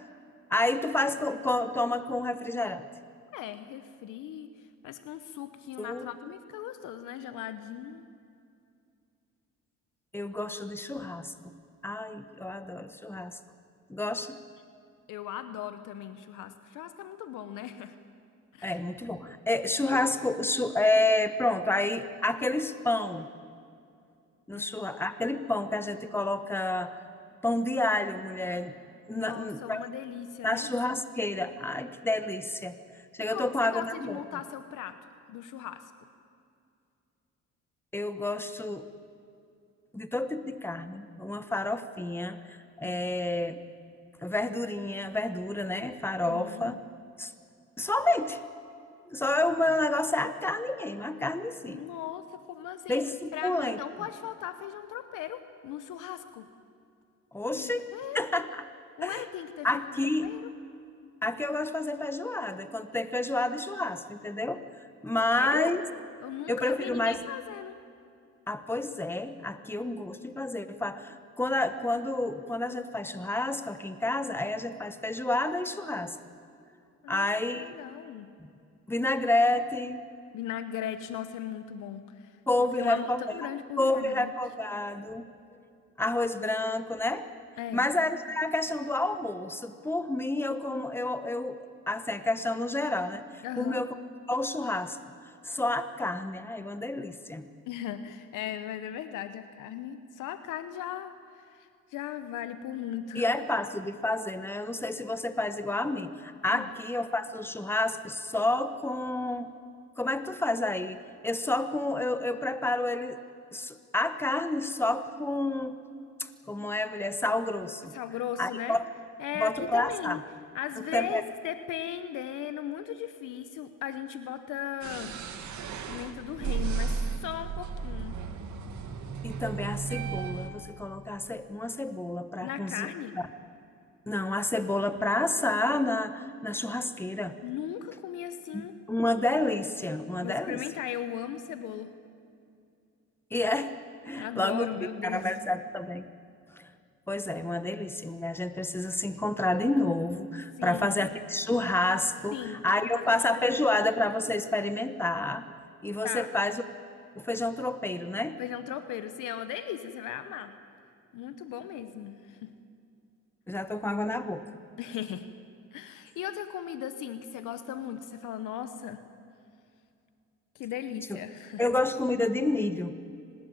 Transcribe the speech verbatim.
Aí tu faz com, com, toma com refrigerante. É, refri, mas com um suquinho Suco. natural também fica gostoso, né? Geladinho. Eu gosto de churrasco. Ai, eu adoro churrasco. Gosta? Eu adoro também churrasco. Churrasco é muito bom, né? É, muito bom. É, churrasco, chu, é, pronto, aí aqueles pão, no churrasco, aquele pão que a gente coloca, pão de alho, mulher, na, Nossa, na, uma delícia, na né? churrasqueira. Ai, que delícia. Chega, eu tô Como com você água na gosta de montar boca. seu prato do churrasco? Eu gosto de todo tipo de carne, uma farofinha, é, verdurinha, verdura, né? Farofa, Uhum. somente. Só o meu negócio é a carne mesmo, a carne em si. Nossa, como Bem assim? Pra mim não suculenta. pode faltar feijão tropeiro no churrasco. Oxi, Ué, tem que ter feijão aqui, tropeiro. aqui eu gosto de fazer feijoada, quando tem feijoada e churrasco, entendeu? Mas Sério? Eu eu nunca vi prefiro ninguém mais. fazendo. Ah, pois é, aqui eu gosto de fazer. Eu fa- Quando a, quando, quando a gente faz churrasco aqui em casa, aí a gente faz feijoada e churrasco. Ah, que Aí, legal. vinagrete, Vinagrete, nossa, é muito bom. couve Tem um amor tão refogado, grande por couve vinagrete. refogado, arroz branco, né? Mas É. aí já é a questão do almoço. Por mim, eu como, eu, eu, assim, a questão no geral, né? Por mim, eu Aham. como só o churrasco, só a carne. Ai, uma delícia. É, mas é verdade, a carne. Só a carne já, já vale por muito. E é fácil de fazer, né? Eu não sei se você faz igual a mim. Aqui eu faço o churrasco só com. Como é que tu faz aí? Eu só com. Eu, eu preparo ele. A carne só com. Como é, mulher? Sal grosso. Sal grosso, Aí né? boto, É, boto aqui pra também. assar. Às No tempero. vezes, dependendo, muito difícil, a gente bota pimenta do reino, mas só um pouquinho. E também a cebola. Você coloca a ce- uma cebola para Na cozinhar. carne? Não, a cebola para assar na, na churrasqueira. Nunca comi assim. Uma delícia, uma Vou delícia. experimentar, eu amo cebola. E é logo Adoro, meu Deus. caramelizado também. Pois é, uma delícia, mulher. A gente precisa se encontrar de novo para Sim, fazer aquele churrasco. sim. Aí eu faço a feijoada para você experimentar. E você Tá. faz o, o feijão tropeiro, né? Feijão tropeiro, sim, é uma delícia, você vai amar. Muito bom mesmo. Eu já tô com água na boca. E outra comida assim que você gosta muito, você fala, nossa, que Eu, delícia. eu gosto de comida de milho.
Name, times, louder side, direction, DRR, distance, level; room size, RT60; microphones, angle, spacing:
voice 1, 0.5-2.8 5.8-6.1 10.1-11.3 11.8-13.4 13.9-14.4 18.6-23.3 24.5-26.9 27.4-28.7 29.1-29.8 30.4-32.8 33.1-34.2 37.9-38.9 39.9-43.6 44.2-46.8 47.2-47.3 47.8-48.4 49.1-51.8 52.9-53.8 57.3-57.9 58.1-58.6 59.0-59.2 59.6-60.3 61.2-64.6 65.0-65.8 66.5-67.2 68.5-76.1 77.1-77.7 78.4-78.5 78.9-80.0 82.5-83.5 83.8-85.2 86.0-87.3 87.7-91.6 91.9-93.9 94.3-95.0 95.4-97.4 103.1-109.5 110.0-113.2 113.5-115.7 116.2-117.9 118.4-118.8 119.3-120.2 120.9-121.2 129.2-132.9 134.1-137.3 138.5-138.6 138.9-140.6 143.3-143.7 144.0-144.7 145.0-146.1 146.5-146.7 147.1-155.4 155.8-156.6 157.2-158.4 163.5-164.4 171.1-171.2 171.6-172.9, left 2 dB, 10° left, 10 dB, 1.3 m, -29 dB
voice 2, 3.3-8.1 15.1-18.0 18.5-18.8 24.5-24.7 29.1-30.7 33.3-35.0 35.3-35.9 42.8-43.0 46.3-46.8 51.7-53.0 53.3-56.5 57.6-58.2 59.0-60.4 65.3-65.8 66.2-67.8 77.0-78.3 80.3-82.4 82.7-84.3 87.6-87.9 93.4-93.8 97.7-103.3 106.5-106.7 117.9-118.8 119.2-120.2 120.5-125.1 125.9-128.1 132.4-133.2 137.4-138.7 140.2-141.9 144.2-145.4 150.6-151.1 152.3-153.5 156.0-156.3 158.4-160.6 161.1-162.5 164.8-165.3 165.7-169.0 170.5-171.7, left 11 dB, 85° left, 11 dB, 1.0 m, -38 dB
sound 1, 124.8-130.5, right 5 dB, 70° right, 2.4 m, -34 dB
25.5 x 19.5 x 8.8 m, 2.4 s
cardioid pair, 90°, 30 cm